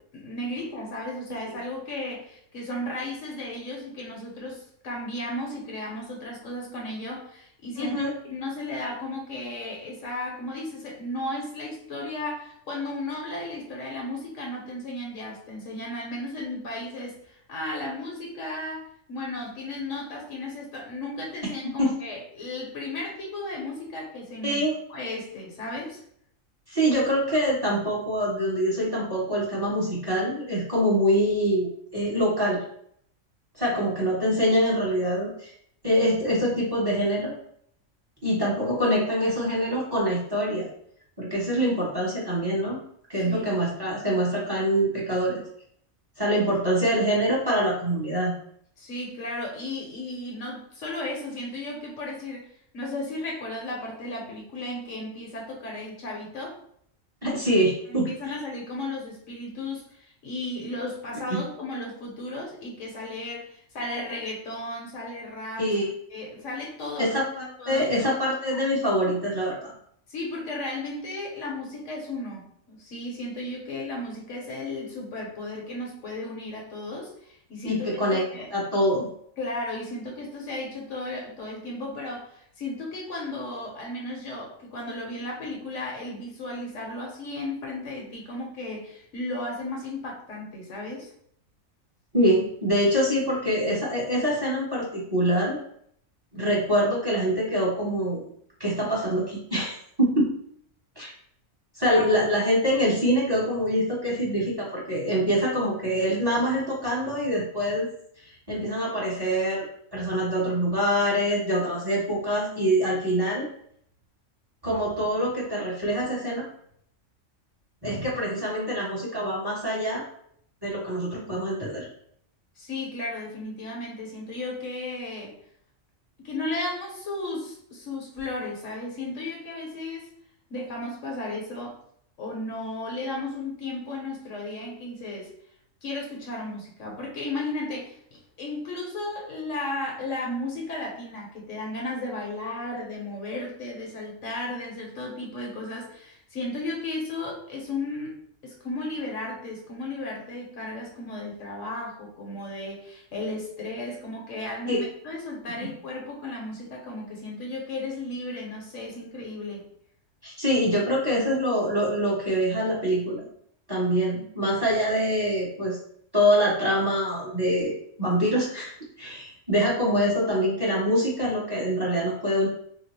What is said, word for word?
negrita, ¿sabes? O sea, es algo que, que son raíces de ellos y que nosotros cambiamos y creamos otras cosas con ello. Y siento Ujú. que no se le da como que esa, como dices, eh, no es la historia, cuando uno habla de la historia de la música, no te enseñan jazz, te enseñan, al menos en mi país, es, ah, la música, bueno, tienes notas, tienes esto, nunca te enseñan como que el primer tipo de música que se inventó Sí, fue este, ¿sabes? sí, yo creo que tampoco, de donde yo soy tampoco el tema musical es como muy eh, local. O sea, como que no te enseñan en realidad eh, est- estos tipos de género y tampoco conectan esos géneros con la historia, porque esa es la importancia también, ¿no? Que es lo que Sí. muestra, se muestra acá en Pecadores. O sea, la importancia del género para la comunidad. Sí, claro, y, y no solo eso, siento yo que por decir, no sé si recuerdas la parte de la película en que empieza a tocar el chavito, Sí, empiezan a salir como los espíritus y los pasados como los futuros y que sale, sale reggaetón, sale rap, y sale, sale todo, esa sale todo. parte, esa parte es de mis favoritas, la verdad. Sí, porque realmente la música es uno. Sí, siento yo que la música es el superpoder que nos puede unir a todos y Y siento que que esto se, conecta todo. claro, y siento que esto se ha hecho todo, el- todo el tiempo, pero siento que cuando, al menos yo, que cuando lo vi en la película, el visualizarlo así enfrente de ti como que lo hace más impactante, ¿sabes? Sí, de hecho sí, porque esa, e- esa escena en particular, recuerdo que la gente quedó como, ¿qué está pasando aquí? O sea, la, la gente en el cine quedó como, ¿y esto qué significa? Porque empieza como que él nada más él tocando y después empiezan a aparecer personas de otros lugares, de otras épocas, y al final, como todo lo que te refleja esa escena, es que precisamente la música va más allá de lo que nosotros podemos entender. Sí, claro, definitivamente. Siento yo que que no le damos sus, sus flores, ¿sabes? Siento yo que a veces dejamos pasar eso o no le damos un tiempo en nuestro día en que dices, quiero escuchar música, porque imagínate, incluso la, la música latina, que te dan ganas de bailar, de moverte, de saltar, de hacer todo tipo de cosas, siento yo que eso es un... Es como liberarte, es como liberarte de cargas como del trabajo, como de el estrés, como que al Sí, momento de soltar el cuerpo con la música, como que siento yo que eres libre, no sé, es increíble. sí, y yo creo que eso es lo, lo, lo que deja la película también, más allá de pues toda la trama de vampiros, deja como eso también que la música es lo que en realidad nos puede unir.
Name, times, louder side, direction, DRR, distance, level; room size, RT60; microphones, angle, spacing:
voice 1, 0.1-24.6 24.9-26.0 43.1-43.4 43.8-43.9 48.8-56.6 57.9-65.6 66.1-67.2 67.6-68.1 70.1-78.5 79.4-91.1 101.8-102.0 122.6-125.4 126.2-130.1 130.5-131.8 132.2-135.3 135.8-148.1 148.4-159.6, left 2 dB, 70° left, -1 dB, 1.2 m, -34 dB
voice 2, 7.8-8.1 21.8-21.9 24.4-24.7 26.7-32.6 33.5-35.5 35.8-37.3 38.2-40.7 41.2-42.8 43.1-45.4 46.2-48.3 57.2-58.4 61.3-61.4 65.6-65.9 67.0-69.7 77.6-78.2 78.5-79.1 92.1-95.6 96.3-98.2 98.6-100.3 101.0-101.1 101.7-107.9 108.2-109.6 109.9-113.5 114.6-116.4 117.8-120.0 120.6-121.9 154.7-154.9 160.2-163.2 163.7-165.8 166.1-172.5, equal, 20° right, -6 dB, 1.0 m, -25 dB
2.9 x 2.1 x 4.1 m, 0.67 s
omnidirectional pair, 1.4 m